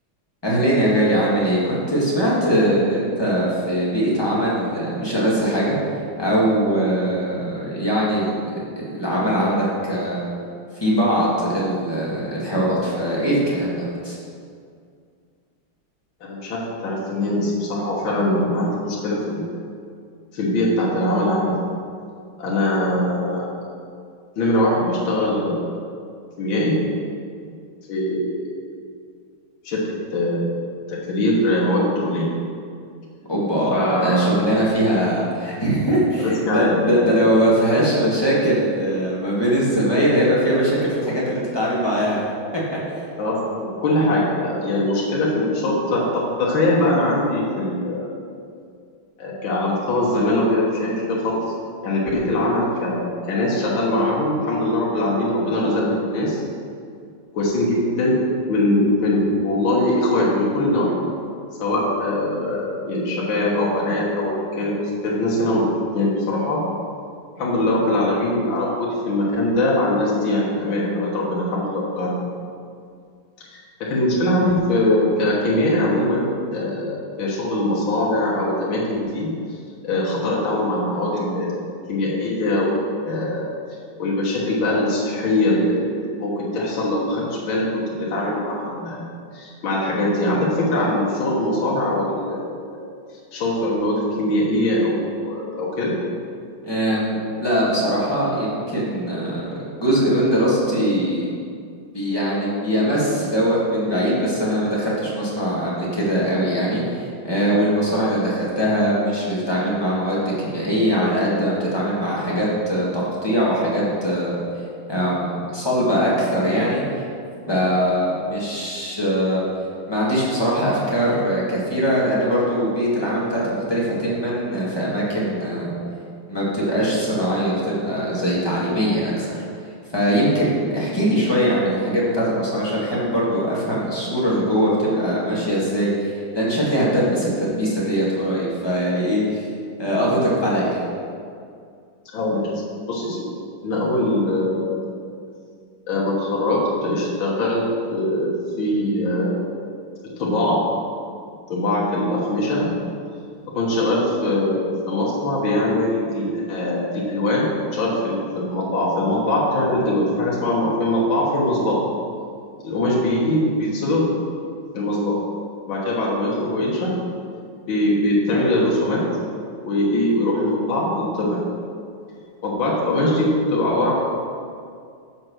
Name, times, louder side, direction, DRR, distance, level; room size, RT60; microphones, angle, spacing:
voice 1, 0.4-5.7 6.2-10.2 10.7-14.2 33.3-42.2 42.5-42.8 96.6-101.3 101.9-114.4 114.9-117.0 117.5-119.4 119.9-125.7 126.3-129.4 129.9-139.5 139.8-140.8, equal, 10° left, -6 dB, 1.6 m, -21 dB
voice 2, 16.2-19.4 20.3-21.5 22.4-23.4 24.4-25.6 26.4-26.7 27.9-28.5 29.6-29.8 30.1-30.6 30.9-32.3 33.7-34.5 36.2-36.9 43.2-48.1 49.2-51.4 51.8-56.4 57.3-58.2 58.5-60.9 61.6-65.7 65.9-66.6 67.4-72.2 73.5-79.3 79.8-83.4 84.0-87.7 88.1-89.0 89.3-92.8 93.3-95.9 140.0-140.2 142.1-144.8 145.9-147.6 147.9-149.4 150.2-150.6 151.5-152.7 153.6-157.5 157.7-161.8 162.6-164.1 164.7-165.2 165.7-166.9 167.7-169.0 169.6-171.4 172.4-173.9, left 1 dB, 65° left, -5 dB, 2.0 m, -22 dB
7.4 x 5.5 x 6.2 m, 2.3 s
omnidirectional pair, 2.3 m